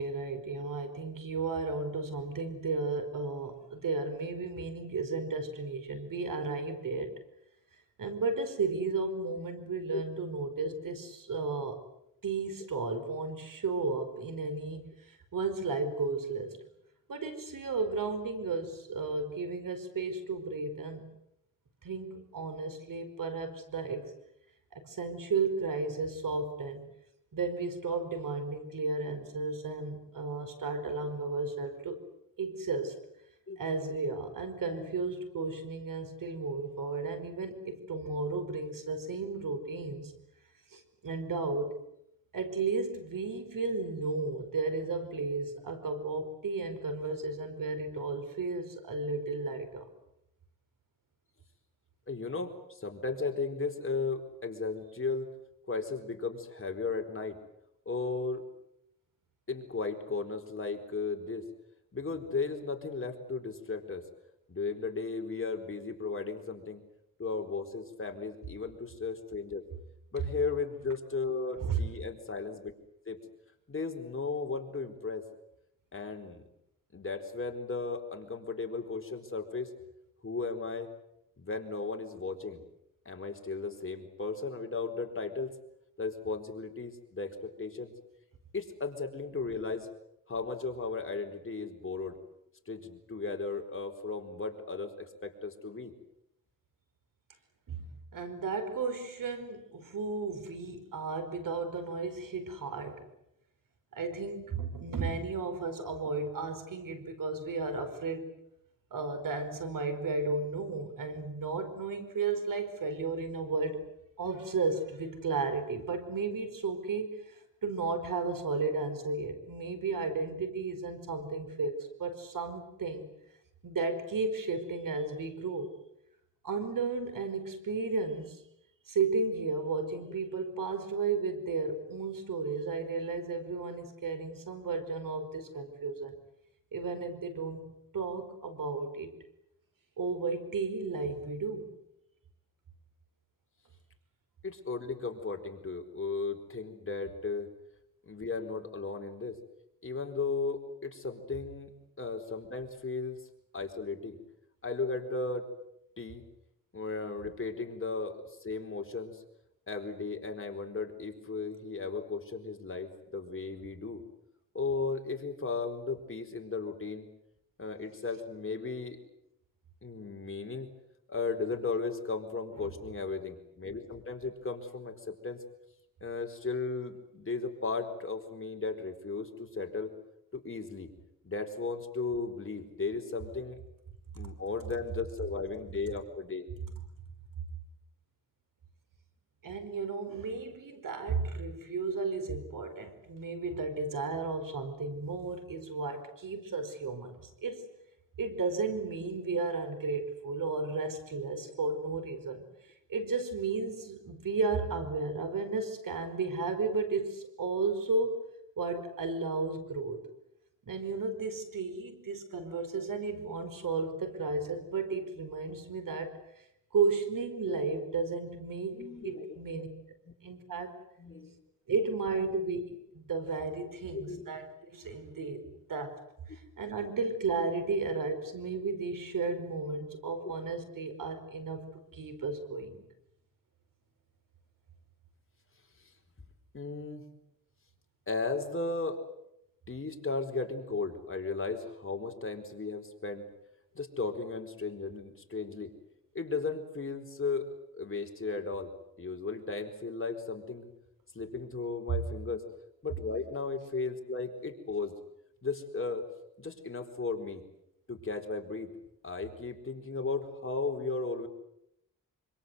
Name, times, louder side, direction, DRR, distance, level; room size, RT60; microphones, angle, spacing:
voice 1, 0.0-7.1 8.0-11.8 12.2-16.6 17.1-21.0 21.8-24.1 24.7-26.8 27.3-32.0 32.4-32.9 33.6-40.1 40.7-41.8 42.3-49.9 71.6-71.8 97.7-103.0 103.9-108.3 108.9-113.8 114.2-123.1 123.6-125.8 126.4-128.4 128.9-136.1 136.7-139.1 140.0-141.7 172.5-172.7 189.4-197.7 198.2-202.5 202.9-208.2 208.6-210.0 210.7-216.1 216.7-219.7 220.2-220.7 221.7-225.4 225.7-226.0 226.3-231.6 231.9-232.8 251.9-252.0, right 4 dB, 75° right, 9 dB, 4.8 m, -34 dB
voice 2, 33.5-34.0 34.7-34.9 52.1-55.3 55.7-57.4 57.9-58.4 59.5-61.5 61.9-64.0 64.5-66.8 67.2-69.7 70.1-72.7 73.1-73.2 73.7-75.2 75.9-76.4 76.9-79.7 80.2-80.9 81.4-82.6 83.0-85.5 86.0-87.9 88.5-89.9 90.3-92.2 92.7-95.9 144.4-147.5 148.1-149.4 149.8-151.7 152.0-153.2 153.5-154.2 154.6-155.5 156.0-156.2 156.7-159.2 159.7-164.0 164.5-167.1 167.6-169.0 169.8-170.7 171.1-175.4 176.0-179.9 180.3-180.9 181.2-183.6 184.1-186.5 217.5-217.7 218.7-219.3 219.6-219.7 221.0-221.3 223.9-224.3 226.8-226.9 230.2-230.3 236.5-237.1 238.1-239.0 239.7-243.3 243.7-245.7 246.1-248.7 249.0-250.7 251.1-252.4 252.8-254.9 255.4-256.0 256.4-257.4 257.9-258.7 259.0-261.3, left 4 dB, 40° left, 3 dB, 4.4 m, -35 dB
26.5 x 26.0 x 8.1 m, 0.79 s
cardioid pair, 85°, 33 cm